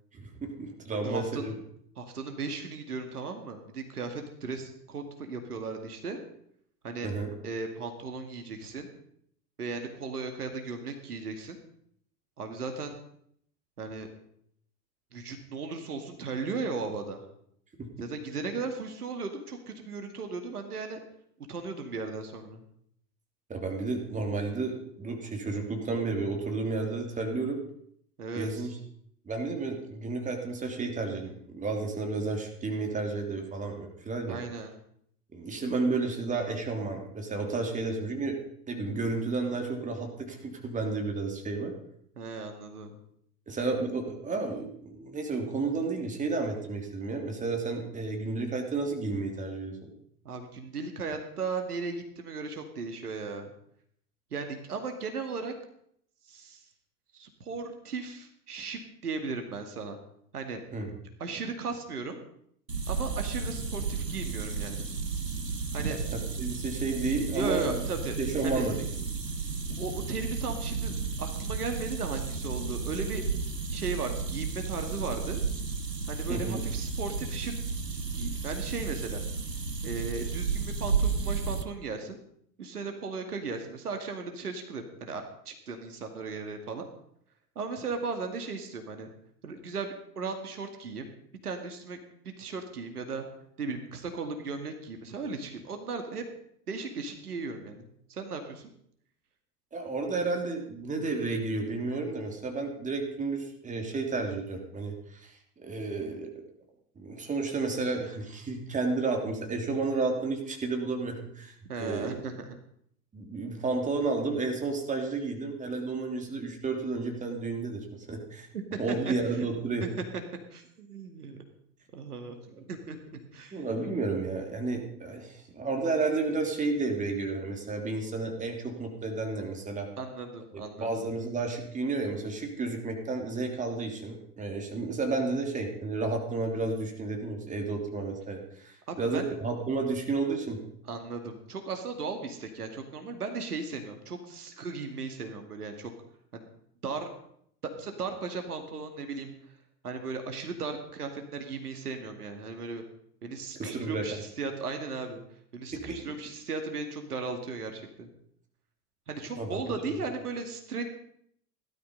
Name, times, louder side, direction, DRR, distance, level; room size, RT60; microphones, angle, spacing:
voice 1, 0.1-1.5 7.0-7.3 17.8-17.9 23.5-27.6 28.3-28.8 29.2-34.4 35.3-38.4 38.7-41.7 43.5-49.9 60.7-60.9 65.9-67.8 68.2-68.9 76.3-76.6 99.7-106.3 106.9-112.2 113.1-118.5 118.8-119.9 123.5-129.9 130.5-140.6 153.6-154.2 155.7-155.8 159.4-159.9, right 3 dB, 15° right, 2 dB, 3.1 m, -32 dB
voice 2, 0.9-1.6 2.0-6.2 6.8-7.1 7.4-8.9 9.6-11.6 12.4-13.0 13.8-14.1 15.1-17.2 18.0-21.0 21.5-22.6 28.2-28.7 34.3-34.7 42.2-43.0 50.2-53.5 54.3-55.5 56.3-56.6 57.1-60.0 60.3-60.6 61.2-62.2 62.9-64.9 65.7-66.0 67.3-68.2 68.4-68.7 69.8-73.2 73.7-75.4 76.1-77.5 78.1-79.2 79.8-82.2 82.6-86.8 87.6-89.1 89.4-91.1 91.4-92.0 92.4-93.3 93.6-96.2 96.7-98.7 111.7-112.6 119.1-119.2 119.8-120.0 120.5-121.4 121.9-123.9 130.0-131.0 138.9-139.3 140.9-145.9 146.3-146.4 146.8-147.1 147.8-149.3 149.8-152.8 153.2-155.2 155.5-158.1 159.1-160.8, right 4 dB, 70° right, 5 dB, 2.3 m, -36 dB
sound 1, 62.7-81.6, right 5 dB, 85° right, 1.3 m, -33 dB
17.0 x 12.5 x 5.4 m, 0.68 s
figure-of-eight pair, 90°, 47 cm